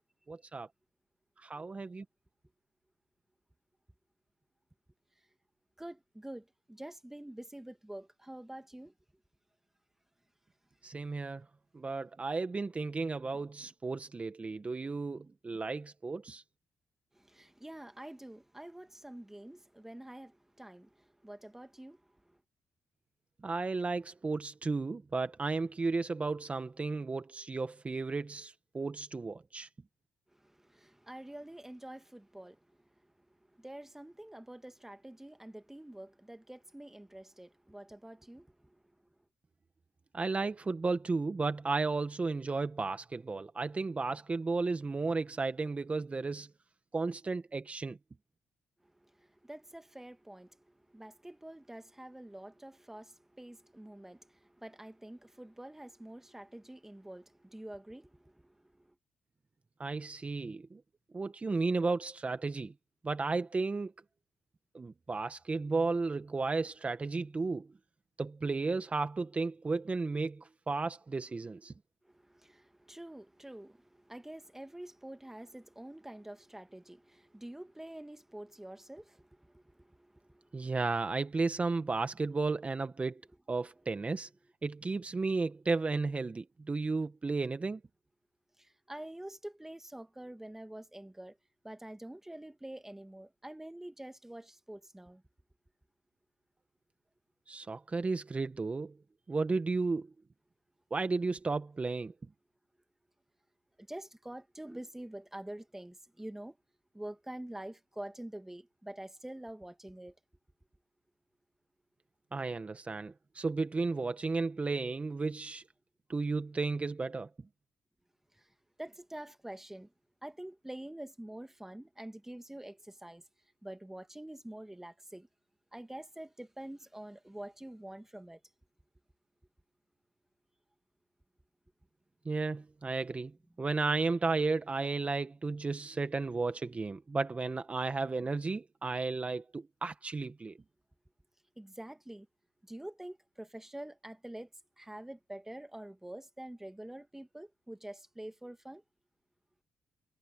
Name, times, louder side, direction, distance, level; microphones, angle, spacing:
voice 1, 0.3-0.7 1.4-2.0 10.8-11.4 11.7-16.4 23.4-29.7 40.1-46.5 46.9-48.0 59.8-60.8 61.1-62.7 63.0-63.9 64.7-67.7 68.2-71.7 80.5-83.2 83.5-84.3 84.6-87.8 97.5-99.0 99.3-100.1 100.9-102.1 112.3-115.6 116.1-117.3 132.2-140.6, right 3 dB, 30° right, 1.5 m, -33 dB
voice 2, 5.8-8.9 17.1-22.0 22.3-22.4 30.3-32.6 33.6-38.8 48.9-58.9 72.0-80.7 88.6-91.4 91.6-95.2 103.8-106.6 106.9-110.2 118.8-119.9 120.2-123.2 123.6-125.3 125.7-128.4 141.6-142.3 142.6-144.5 144.8-148.8, right 1 dB, 10° right, 1.9 m, -47 dB
supercardioid pair, 60°, 4 cm